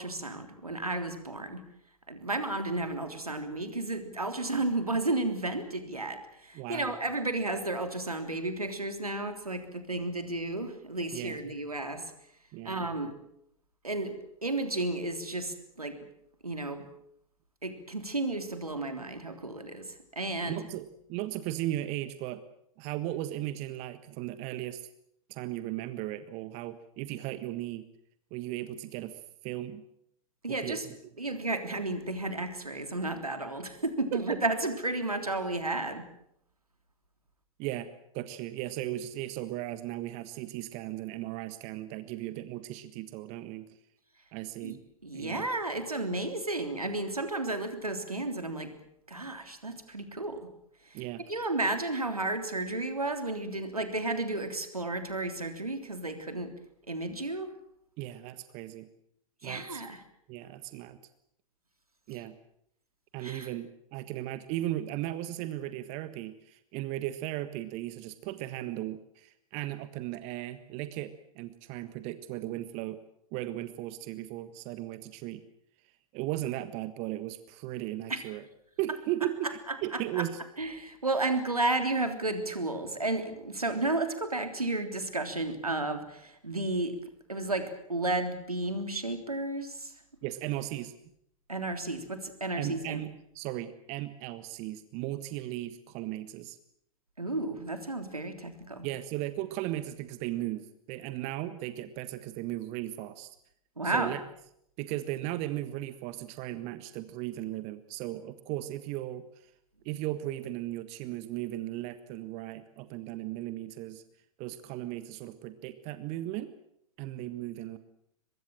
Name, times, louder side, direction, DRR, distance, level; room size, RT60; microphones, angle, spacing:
voice 1, 0.0-1.6 2.1-12.0 12.6-13.1 13.8-16.0 16.4-16.9 17.6-20.6 30.4-30.9 31.2-36.0 44.6-44.8 45.0-48.7 49.1-50.5 50.9-51.0 51.3-56.5 56.9-57.5 59.4-60.0 63.2-63.5 78.1-78.2 79.9-80.2 80.6-87.0 87.3-89.9 91.5-93.0 97.2-98.9 103.8-104.1, right 2 dB, 85° right, 7 dB, 3.4 m, -32 dB
voice 2, 6.5-6.9 11.1-11.5 12.5-12.9 20.5-22.4 22.8-24.9 25.3-27.8 28.3-29.2 29.4-29.8 30.5-30.9 34.1-34.2 37.6-37.9 38.1-43.7 44.3-44.8 45.1-45.5 50.9-51.2 58.0-58.9 59.4-59.8 60.3-61.0 62.1-62.3 63.1-73.0 73.3-75.4 76.1-78.4 78.8-79.5 79.8-80.4 90.2-90.9 92.6-96.6 98.8-103.4 103.8-104.2 104.8-109.2 109.8-114.0 114.4-116.5 117.0-117.8, right 14 dB, 35° right, 12 dB, 1.5 m, -36 dB
23.5 x 22.0 x 7.6 m, 0.74 s
figure-of-eight pair, 100°, 18 cm